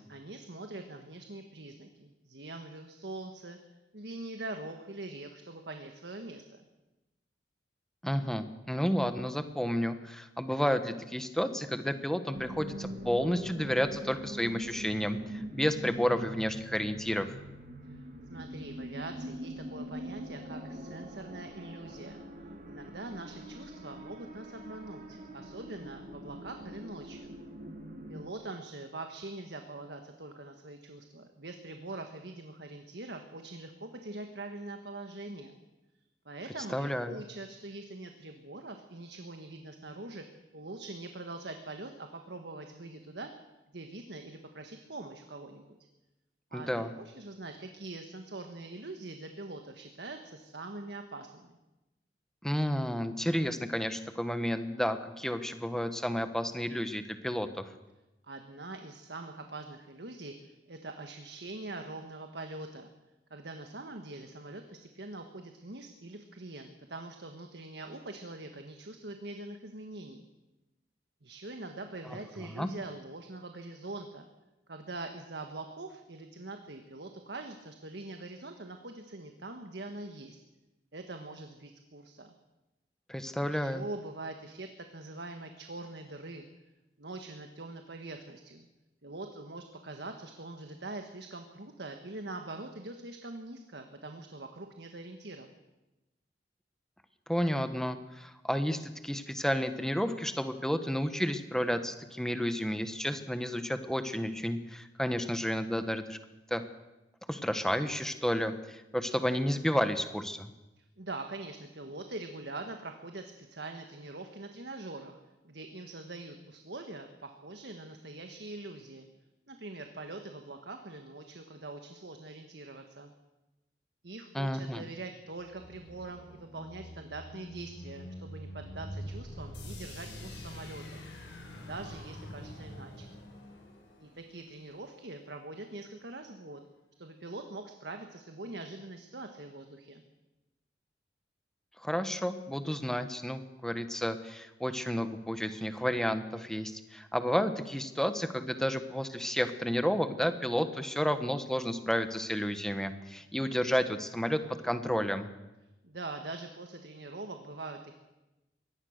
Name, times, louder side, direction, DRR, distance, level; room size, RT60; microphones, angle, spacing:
voice 1, 0.0-3.6 3.9-6.7 17.8-18.0 18.3-22.2 22.7-27.4 28.1-35.6 36.2-40.2 40.5-43.3 43.7-45.8 46.5-51.5 58.2-62.9 63.3-70.3 71.2-74.2 74.7-80.4 80.9-82.3 83.2-83.4 83.7-86.4 87.0-88.7 89.0-95.5 110.8-115.2 115.4-119.1 119.5-123.1 124.0-131.0 131.7-133.2 134.0-136.6 137.0-140.0 155.8-157.9, right 2 dB, 65° right, 5 dB, 1.5 m, -43 dB
voice 2, 8.0-17.3 36.7-37.2 46.5-46.9 52.4-57.7 72.5-72.7 83.1-83.8 97.3-106.2 106.5-106.6 107.3-110.5 124.3-124.9 141.8-155.3, equal, 5° left, 9 dB, 1.2 m, -31 dB
sound 1, 12.3-28.3, equal, 45° right, 2.0 m, -43 dB
sound 2, 125.4-134.2, equal, 30° left, 6.7 m, -45 dB
sound 3, 129.5-135.5, left 5 dB, 75° left, 5.0 m, -54 dB
22.5 x 18.0 x 6.6 m, 1.0 s
head